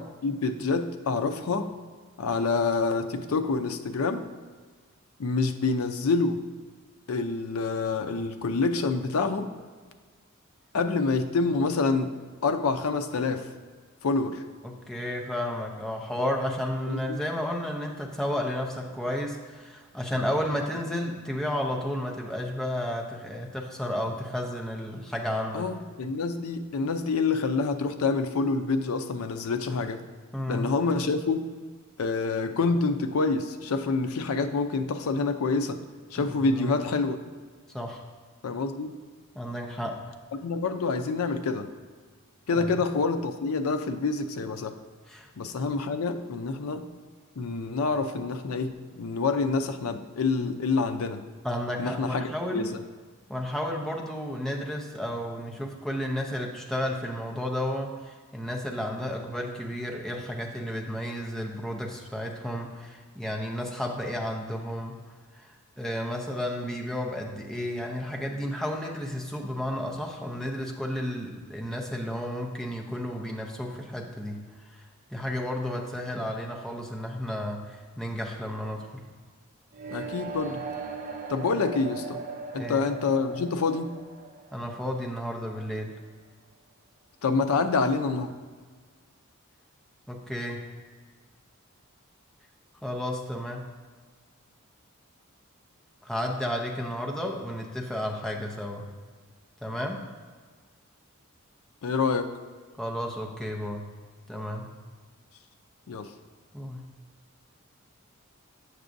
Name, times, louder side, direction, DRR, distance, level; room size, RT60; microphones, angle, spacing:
voice 1, 0.2-1.7 2.2-4.3 5.2-6.4 7.1-9.5 10.7-12.2 12.4-13.5 14.0-14.4 16.9-17.2 20.9-21.0 25.5-30.0 30.5-31.4 32.0-35.8 36.1-37.2 38.4-38.9 40.4-41.7 42.5-44.7 45.4-46.8 47.4-51.2 51.8-52.8 79.9-80.6 81.3-82.2 82.5-83.9 87.2-88.3 101.8-102.3 105.9-106.1, left 4 dB, 85° left, 8 dB, 0.5 m, -27 dB
voice 2, 14.6-25.7 30.3-30.7 36.2-36.7 37.7-38.0 39.3-40.0 42.5-42.8 45.1-45.3 51.4-52.7 53.3-65.0 65.3-79.1 82.6-82.9 84.5-85.9 90.1-90.7 92.8-93.7 96.0-98.9 99.6-100.0 102.8-103.8 104.3-104.8 106.5-106.9, left 1 dB, 5° left, -1 dB, 0.6 m, -32 dB
sound 1, 79.7-85.6, right 5 dB, 40° right, 0.7 m, -39 dB
8.0 x 6.0 x 2.6 m, 1.5 s
head